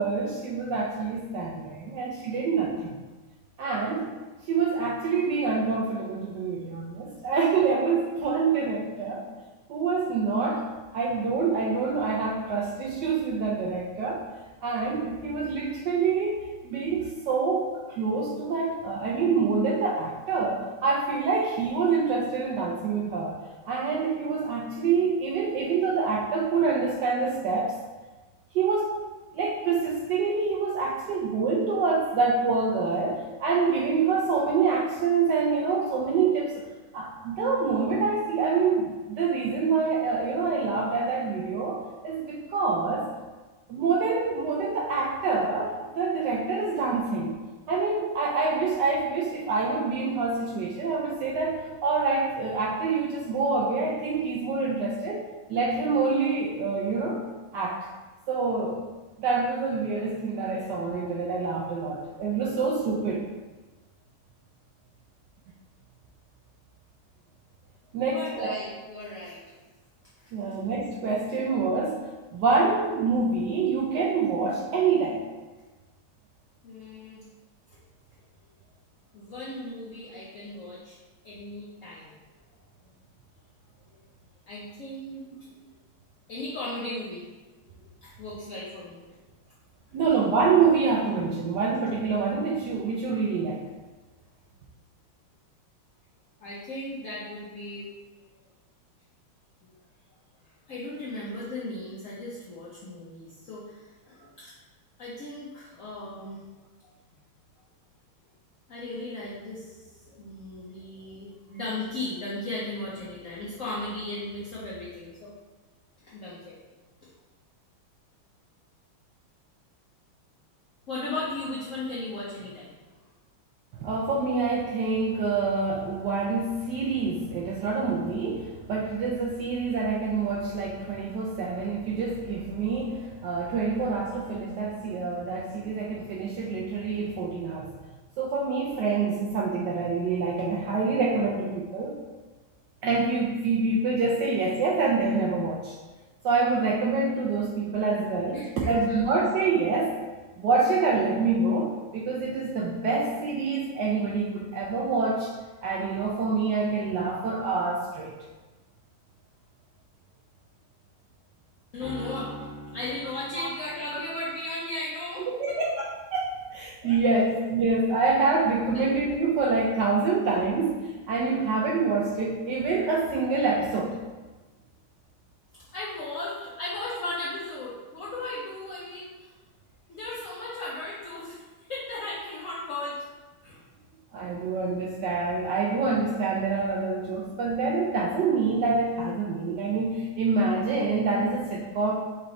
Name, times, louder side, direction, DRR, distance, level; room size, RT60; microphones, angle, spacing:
voice 1, 0.0-2.9 3.6-4.1 4.5-9.2 9.7-10.7 10.9-14.2 14.6-23.4 23.6-27.7 28.5-29.0 29.3-36.6 36.9-43.1 43.7-47.3 47.7-57.3 57.5-57.9 58.3-58.8 59.2-63.3 67.9-68.5 70.3-72.0 72.3-75.2 89.9-93.6 123.8-137.7 138.2-142.0 142.8-145.8 146.2-149.9 150.4-155.3 155.6-158.1 162.0-162.2 163.4-163.5 163.9-164.0 165.3-165.9 166.1-173.9 184.1-191.9, right 4 dB, 80° right, -3 dB, 0.9 m, -26 dB
voice 2, 68.0-69.4 70.2-70.6 76.6-77.2 77.7-77.8 79.1-81.0 81.2-82.2 83.9-84.0 84.5-85.5 86.3-87.2 87.7-89.1 96.4-97.9 99.6-99.7 100.7-104.5 105.0-106.4 108.7-115.3 116.0-116.6 120.9-122.8 148.3-149.0 161.7-162.3 162.7-165.6 166.8-167.3 168.7-168.9 175.5-179.3 179.9-183.0 183.4-183.6, left 2 dB, 70° left, -7 dB, 0.7 m, -36 dB
Piano, 161.8-164.2, left 1 dB, 15° right, 0.8 m, -42 dB
3.9 x 3.3 x 3.8 m, 1.2 s
omnidirectional pair, 2.3 m